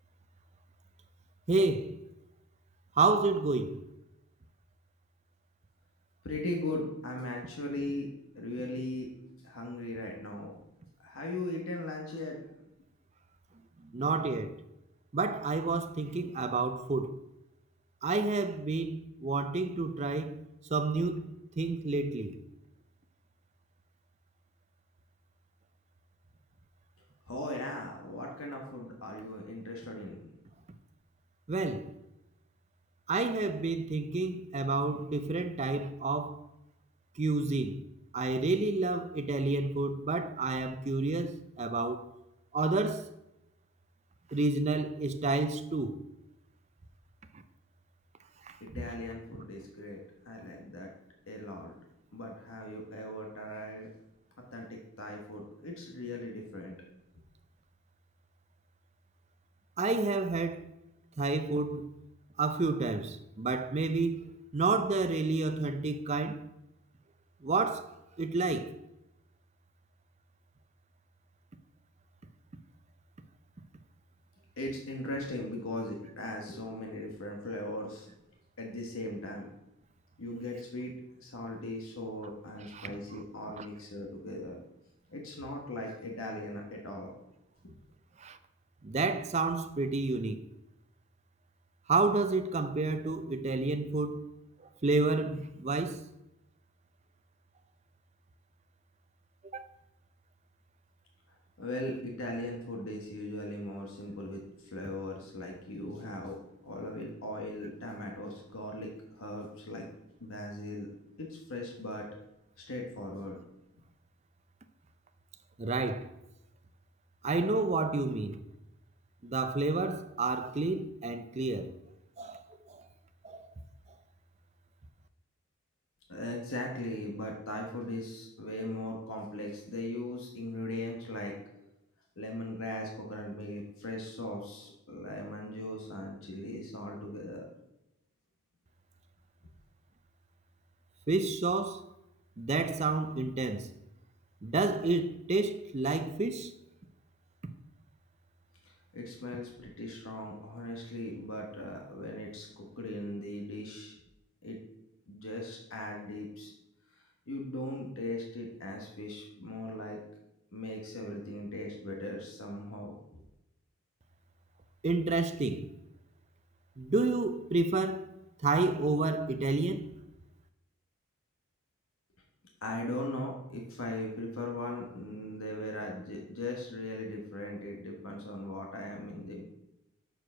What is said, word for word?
Hey, how's it going? Pretty good. I'm actually really hungry right now. Have you eaten lunch yet? Not yet. But I was thinking about food. I have been wanting to try some new things lately. Oh, yeah. What kind of food are you interested in? Well, I have been thinking about different type of cuisine. I really love Italian food, but I am curious about others regional styles too. Italian food is great. I like that a lot. But have you ever tried authentic Thai food? It's really different. I have had Thai food a few times, but maybe not the really authentic kind. What's it like? It's interesting because it has so many different flavors at the same time. You get sweet, salty, sour, and spicy all mixed together. It's not like Italian at all. That sounds pretty unique. How does it compare to Italian food flavor wise? Well, Italian food is usually more simple with flavors like you have olive oil, tomatoes, garlic, herbs like basil. It's fresh but straightforward. Right, I know what you mean. The flavors are clean and clear. Exactly, but Thai food is way more complex. They use ingredients like lemongrass, coconut milk, fresh sauce, lemon juice, and chilies all together. Fish sauce? That sounds intense. Does it taste like fish? It smells pretty strong, honestly, but uh, when it's cooked in the dish, it just adds dips. You don't taste it as fish, more like makes everything taste better somehow. Interesting. Do you prefer Thai over Italian? I don't know if I prefer one. mm, They were uh, ju- just really different. It depends on what I am in the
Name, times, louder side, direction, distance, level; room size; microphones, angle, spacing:
voice 1, 1.5-1.9 3.0-3.8 13.9-14.5 15.1-17.1 18.0-20.4 20.7-21.3 21.6-22.3 31.5-31.9 33.1-36.4 37.2-37.8 38.1-42.0 42.5-43.0 44.3-46.0 48.5-48.8 59.8-60.6 61.2-61.9 62.4-64.2 64.5-66.4 67.4-68.7 82.7-82.9 83.6-83.7 88.2-88.4 88.8-90.4 91.9-94.3 94.8-96.0 99.5-99.6 115.6-116.1 117.2-118.4 119.2-121.7 122.2-122.4 122.7-122.8 123.2-123.4 141.1-141.8 142.4-143.7 144.4-146.5 164.8-165.7 166.8-168.1 168.4-169.8, right 3 dB, 30° right, 0.5 m, -30 dB
voice 2, 6.2-8.1 8.3-9.1 9.4-10.5 11.0-12.4 27.3-30.2 48.6-50.0 50.2-50.9 51.3-51.7 52.1-53.9 54.5-56.7 74.6-78.1 78.6-79.5 80.2-80.9 81.2-84.6 85.1-87.1 87.6-87.7 101.6-106.4 106.6-109.9 110.2-110.9 111.2-112.1 112.7-113.4 126.1-131.4 132.2-137.4 148.6-154.0 154.4-154.6 155.1-156.5 157.3-160.0 160.5-162.9 172.6-179.4, left 1 dB, 75° left, 1.2 m, -39 dB
6.4 x 4.8 x 6.1 m
head